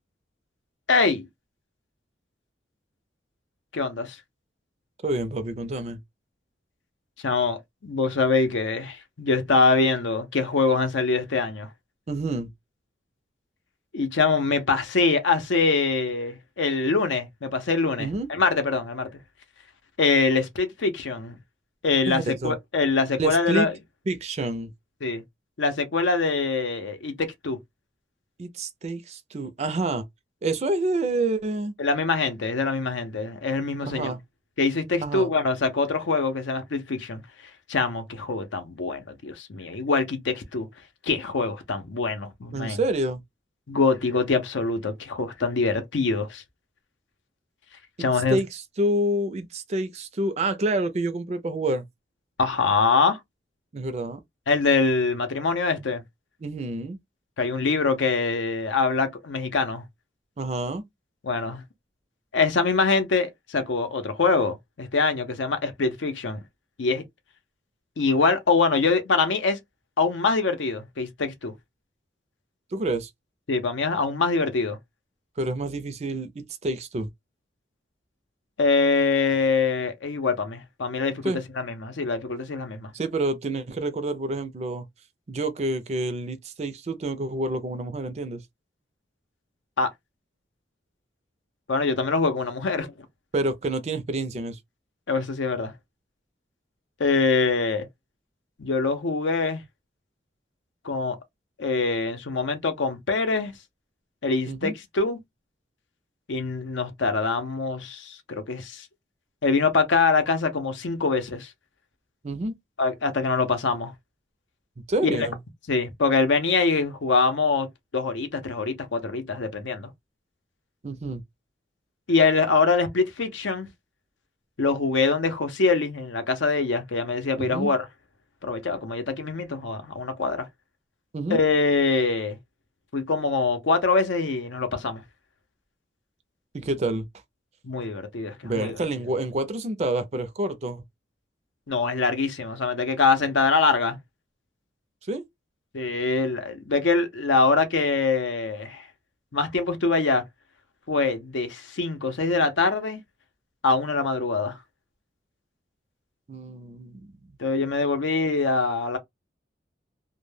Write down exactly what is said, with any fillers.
¡Ey! ¿Qué ondas? Todo bien, papi, contame. Chamo, vos sabéis que yo estaba viendo qué juegos han salido este año. Ujú. Y chamo, me pasé hace el lunes, me pasé el lunes, Ujú. el martes, perdón, el martes. El Split Fiction, eh, ¿Qué la es secue- eso? eh, la El secuela de la, Split Fiction. sí, la secuela de It Takes Two. It Takes Two. Ajá. Eso es de... Es la misma gente, es de la misma gente, es el mismo señor. Ajá, Que hizo It Takes Two, ajá. bueno, sacó otro juego que se llama Split Fiction. Chamo, qué juego tan bueno, Dios mío. Igual que It Takes Two, qué juegos tan buenos, ¿En man. serio? Goti, Goti absoluto, qué juegos tan divertidos. It Chamo, es- Takes Two, It Takes Two. Ah, claro, lo que yo compré para jugar. ajá. Es verdad. El del matrimonio este, Ujú. que hay un libro que habla co- mexicano. Ajá. Bueno, esa misma gente sacó otro juego este año que se llama Split Fiction. Y es igual, o bueno, yo para mí es aún más divertido que It Takes Two. ¿Tú crees? Sí, para mí es aún más divertido. Pero es más difícil It Takes Two. Eh, es igual para mí. Para mí la dificultad Sí. sí es la misma. Sí, la dificultad sí es la misma. Sí, pero tienes que recordar, por ejemplo, yo que, que el It Takes Two tengo que jugarlo con una mujer, ¿entiendes? Ah, bueno, yo también lo juego con una mujer. Pero que no tiene experiencia en eso. Eso sí es verdad. Eh, yo lo jugué con, eh, en su momento con Pérez, el It Ujú. Takes Two, y nos tardamos, creo que es, él vino para acá a la casa como cinco veces Ujú. a- hasta que nos lo pasamos. ¿En Y él- serio? sí, porque él venía y jugábamos dos horitas, tres horitas, cuatro horitas, dependiendo. Ujú. Y el, ahora el Split Fiction lo jugué donde Josieli, en la casa de ella, que ella me decía para ir a Ujú. jugar. Aprovechaba, como ella está aquí mismito, a, a una cuadra. Ujú. Eh, fui como cuatro veces y nos lo pasamos. ¿Y qué tal? Muy divertido, es que es muy Bertal en, divertido. gua- en cuatro sentadas, pero es corto. No, es larguísimo, solamente que cada sentada era larga. ¿Sí? Sí, la- ve que la hora que más tiempo estuve allá fue de cinco o seis de la tarde a una de la madrugada. Mm. Entonces yo me devolví a la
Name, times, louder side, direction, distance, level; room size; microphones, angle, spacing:
voice 1, 0.9-1.3 3.7-4.2 7.2-11.7 13.9-19.1 20.0-21.4 21.8-23.7 25.0-25.2 25.6-27.6 31.8-34.1 34.6-37.2 37.7-40.7 41.0-42.8 43.7-46.4 48.0-48.4 52.4-53.2 54.5-56.0 57.4-59.8 61.2-61.6 62.3-66.4 66.8-67.0 68.0-69.6 70.0-71.5 73.5-74.8 78.6-82.9 89.8-89.9 91.7-92.9 95.1-95.7 97.0-97.9 98.6-99.6 100.8-101.2 101.6-103.5 104.2-105.2 106.3-108.9 109.4-111.5 112.8-113.9 115.0-115.3 115.7-117.7 117.9-119.9 122.1-123.7 124.6-127.9 128.4-130.5 131.3-132.4 132.9-135.0 137.6-138.8 141.7-144.0 145.7-148.9 149.3-150.2 150.9-153.0 153.6-154.6 157.4-159.0, left 4 dB, 85° left, 0.6 m, -24 dB
voice 2, 5.0-6.0 12.1-12.5 18.0-18.3 22.1-22.6 23.2-23.7 24.1-24.7 28.4-30.1 30.4-31.7 33.8-34.2 35.0-35.3 42.5-43.2 48.0-51.9 53.7-54.2 56.4-57.0 60.4-60.9 72.7-73.1 75.4-77.1 81.2-81.4 82.9-84.9 85.3-88.4 93.3-94.6 104.5-104.7 112.2-112.6 114.9-115.4 120.8-121.2 127.4-127.7 131.1-131.4 136.5-137.1 138.4-140.8 145.0-145.2 156.3-157.1, right 2 dB, 35° right, 0.4 m, -28 dB
2.2 x 2.1 x 3.2 m
head